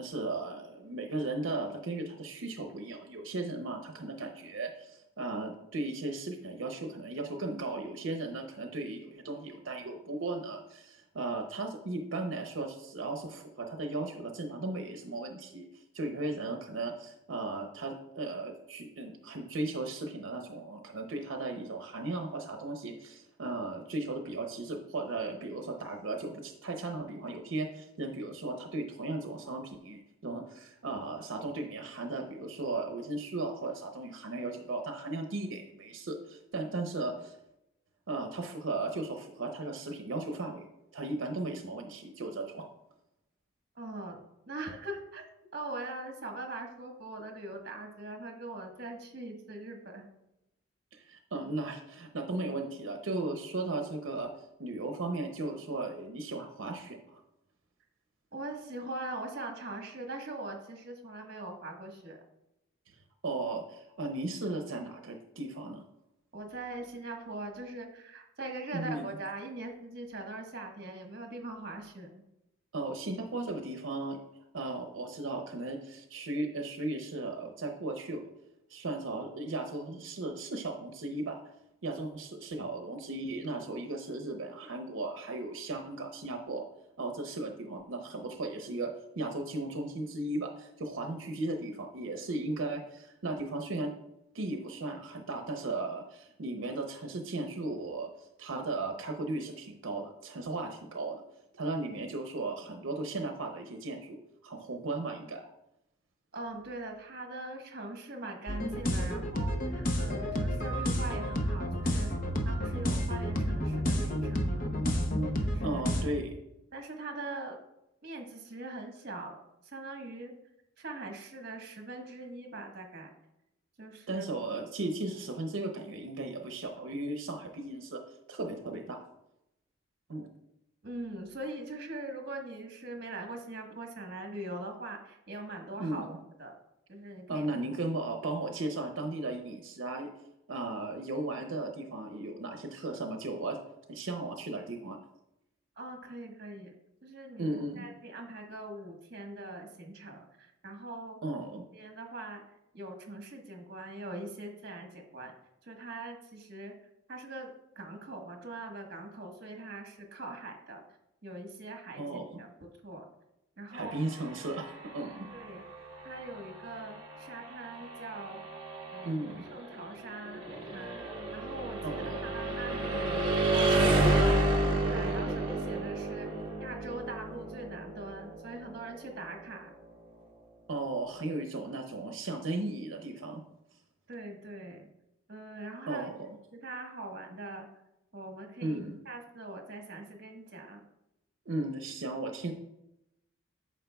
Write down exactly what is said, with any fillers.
是每个人的根据他的需求不一样，有些人嘛，他可能感觉啊、呃，对一些食品的要求可能要求更高，有些人呢可能对于有些东西有担忧。不过呢，呃，他一般来说只要是符合他的要求的，正常都没什么问题。就有些人可能呃，他呃去嗯很追求食品的那种，可能对它的一种含量或啥东西。呃，追求的比较极致，或者比如说打个就不太恰当的比方，有些人比如说他对同样这种商品，这种呃啥东西里面含的，比如说维生素啊或者啥东西含量要求高，但含量低一点也没事。但但是，呃，它符合就说符合它的食品要求范围，它一般都没什么问题，就这种。哦，那那我要想办法说服我的旅游大哥，让他跟我再去一次日本。嗯，那那都没有问题的。就说到这个旅游方面，就是说你喜欢滑雪吗？我喜欢，我想尝试，但是我其实从来没有滑过雪。哦，啊，您是在哪个地方呢？我在新加坡，就是在一个热带国家，一年四季全都是夏天，也没有地方滑雪。哦，新加坡这个地方，呃，我知道，可能属于呃属于是呃在过去算着亚洲四四小龙之一吧，亚洲四四小龙之一。那时候一个是日本、韩国，还有香港、新加坡，然后这四个地方那很不错，也是一个亚洲金融中心之一吧，就华人聚集的地方，也是应该那地方虽然。地不算很大，但是里面的城市建筑，它的开阔率是挺高的，城市化挺高的。它那里面就是说很多都现代化的一些建筑，很宏观嘛，应该。嗯，对的，它的城市蛮干净的，然后呃，城市绿化也很好，就是它不是有花园城市的名称吗？就嗯，是，对。但是它的面积其实很小，相当于上海市的十分之一吧，大概就但是是我其其实十分之一个感觉应该也不小，因为上海毕竟是特别特别大。嗯。嗯，所以就是如果你是没来过新加坡，想来旅游的话，也有蛮多好玩嗯。的，就是你可啊，以。那您跟我帮我介绍当地的饮食啊，啊、游玩的地方有哪些特色吗？就我很向往去的地方啊。哦，可以可以，就是你嗯大概可以嗯。安排个五天的行程，然后这嗯边的话有城市景观，也有一些自然景观。就是它其实它是个港口嘛，重要的港口，所以它是靠海的，有一些海景也哦，不错。然海滨后城市。嗯对，它有一个沙滩叫嗯圣淘沙滩，然后我记得看到它有一个指南，然后上面写的是亚洲大陆最南端，所以很多人去打卡。哦，很有一种那种象征意义的地方。对对，嗯，然后还有一些其哦。他好玩的，我们可以嗯下次我再详细跟你讲。嗯，行，我听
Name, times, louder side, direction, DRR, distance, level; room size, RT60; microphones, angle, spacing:
voice 1, 0.0-15.7 15.9-37.4 38.1-40.7 40.9-42.7 50.9-54.3 54.6-57.2 62.9-63.0 63.2-65.8 68.7-69.1 72.7-74.2 74.5-78.2 78.7-81.4 81.8-86.6 87.0-93.9 94.3-101.2 101.5-104.2 104.4-105.5 115.6-116.3 124.1-129.0 130.1-130.3 135.8-136.1 137.3-140.1 140.5-143.6 143.9-145.0 147.4-147.8 151.2-151.6 162.0-162.4 163.7-165.3 169.0-169.4 171.8-172.3 180.7-183.4 185.9-186.1 188.6-189.0 191.5-192.5, right 2 dB, 90° right, 4 dB, 0.6 m, -36 dB
voice 2, 43.7-44.2 44.5-45.2 45.5-50.1 58.3-62.2 66.3-72.2 106.3-112.1 112.4-114.7 115.4-115.8 116.7-117.6 118.0-119.4 119.6-120.3 120.8-123.1 123.8-124.3 130.8-136.5 136.9-137.6 145.8-146.7 147.0-147.5 147.8-151.2 151.7-152.4 152.7-155.3 155.6-156.7 157.1-160.8 161.2-163.1 163.6-164.0 165.3-165.6 166.0-168.4 168.9-171.0 171.3-173.9 174.3-176.3 176.6-179.7 184.1-184.9 185.3-186.1 186.5-187.7 188.1-188.8 189.0-190.8, right 2 dB, 50° right, 3 dB, 1.3 m, -42 dB
sound 1, 108.5-116.0, equal, 45° left, 0.7 m, -30 dB
sound 2, 163.7-179.5, right 2 dB, 25° right, 1.2 m, -32 dB
9.1 x 6.3 x 2.3 m, 0.86 s
head